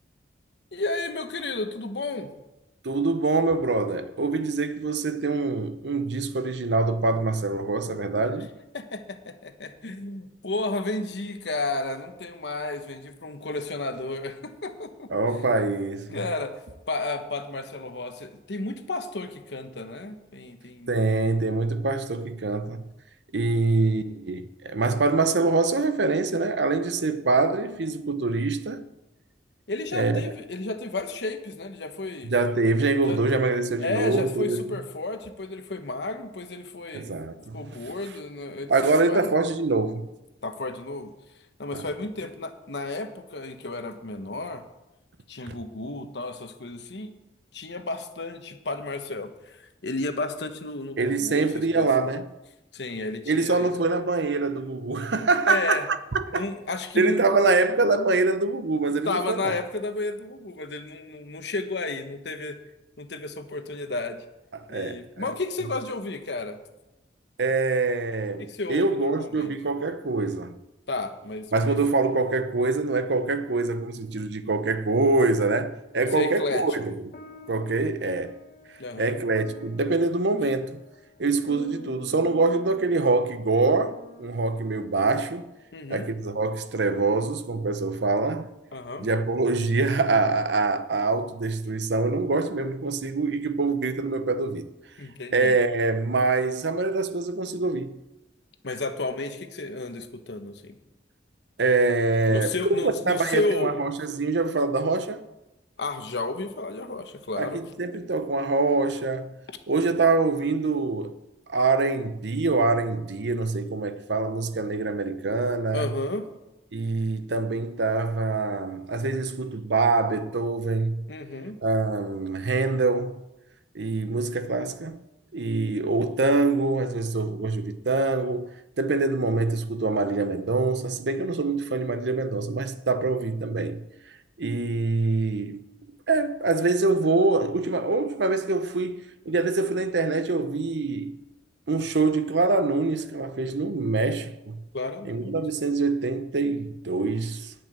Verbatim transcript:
E aí, meu querido, tudo bom? Tudo bom, meu brother? Ouvi dizer que você tem um, um disco original do Padre Marcelo Rossi, é verdade? Porra, vendi, cara. Não tenho mais. Vendi para um colecionador. Opa, isso. Cara, pa, a- Padre Marcelo Rossi. Tem muito pastor que canta, né? Tem, tem... Tem, tem muito pastor que canta. E, mas Padre Marcelo Rossi é uma referência, né? Além de ser padre, fisiculturista, Ele já teve, ele já teve vários shapes, né? Ele já foi, já teve, já já, engordou, já emagreceu de é, já novo. foi super forte. Depois ele foi magro. Depois ele foi, Exato. ficou gordo, né? Ele Agora ele tá vai, forte de novo. tá forte de novo. Não, mas faz muito tempo. Na, na época em que eu era menor, que tinha Gugu, tal, essas coisas assim, tinha bastante Padre Marcelo. Ele ia bastante no, no Ele Gugu, essas sempre ia coisas lá, assim. né? Sim, ele Ele tinha. só não Ele, foi na banheira do Gugu. é, não, acho que Ele não tava na época da banheira do Gugu, mas ele não tava foi, na não. época da banheira do Gugu, mas ele não, não, não chegou aí, não teve, não teve essa oportunidade. E, mas o que que você gosta de ouvir, cara? O que que É, você ouve eu gosto de ouvir normalmente? qualquer coisa. Tá, mas, Mas quando eu mas falo qualquer coisa, não é qualquer coisa no sentido de qualquer coisa, né? É você é qualquer eclético. coisa. Qualquer, é, é Aham. eclético. Dependendo do momento, eu escuto de tudo. Só não gosto daquele rock gore, um rock meio baixo, Uhum. aqueles rocks trevosos, como o pessoal fala, de Aham. apologia à, à, à autodestruição. Eu não gosto mesmo, não consigo, e que o povo grita no meu pé do ouvido. Entendi. É, mas a maioria das coisas eu consigo ouvir. Mas atualmente, o que que você anda escutando, assim? No É, seu, no, na no Bahia tem uma seu... rochazinha, já ouviu falar da rocha? Ah, já ouvi falar de Arrocha, Aqui claro. sempre toca uma rocha. Hoje eu estava ouvindo R and B ou R and D, eu não sei como é que fala, música negra americana. Aham. E também estava, às vezes eu escuto Bach, Beethoven, Uhum. um, Handel e música clássica. E, ou tango, às vezes eu gosto de ouvir tango. Dependendo do momento, eu escuto a Marília Mendonça. Se bem que eu não sou muito fã de Marília Mendonça, mas dá para ouvir também. E é, às vezes eu vou. A última, a última vez que eu fui, um dia desse eu fui na internet, eu vi um show de Clara Nunes que ela fez no México, Clara em Nunes. mil novecentos e oitenta e dois.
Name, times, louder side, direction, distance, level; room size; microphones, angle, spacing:
voice 1, 0.7-2.3 4.4-4.5 8.7-15.1 16.1-21.0 29.7-32.3 33.0-33.2 33.8-37.1 37.5-39.3 40.4-41.1 41.6-44.6 45.3-47.1 47.5-51.9 52.7-53.7 55.5-55.9 56.3-57.2 59.0-62.6 63.0-64.2 64.7-66.6 68.4-69.5 70.9-71.8 76.0-76.6 78.8-79.2 85.7-86.1 88.7-89.1 95.0-95.5 98.6-100.8 102.3-103.7 105.8-107.6 115.7-116.3 121.1-121.6 144.7-145.3, left 2 dB, 70° left, 1.1 m, -32 dB
voice 2, 2.8-8.5 15.1-16.2 20.9-22.8 23.3-28.8 29.9-30.3 32.2-34.7 36.9-37.6 38.7-40.1 41.7-41.8 45.5-45.6 51.0-52.3 53.3-56.4 57.0-59.5 64.7-65.2 67.4-70.5 71.5-76.9 77.5-78.4 79.0-80.8 81.2-85.4 85.9-88.5 89.0-94.7 95.3-98.0 101.6-105.2 107.4-109.3 109.7-111.1 111.5-115.9 116.7-121.0 121.6-123.2 123.7-125.0 125.3-128.5 128.8-133.8 134.4-135.6 136.1-141.2 141.7-144.6 145.0-147.5, right 3 dB, 75° right, 0.8 m, -25 dB
sound 1, 77.1-85.8, left 3 dB, 50° left, 1.3 m, -49 dB
10.5 x 5.8 x 8.8 m
head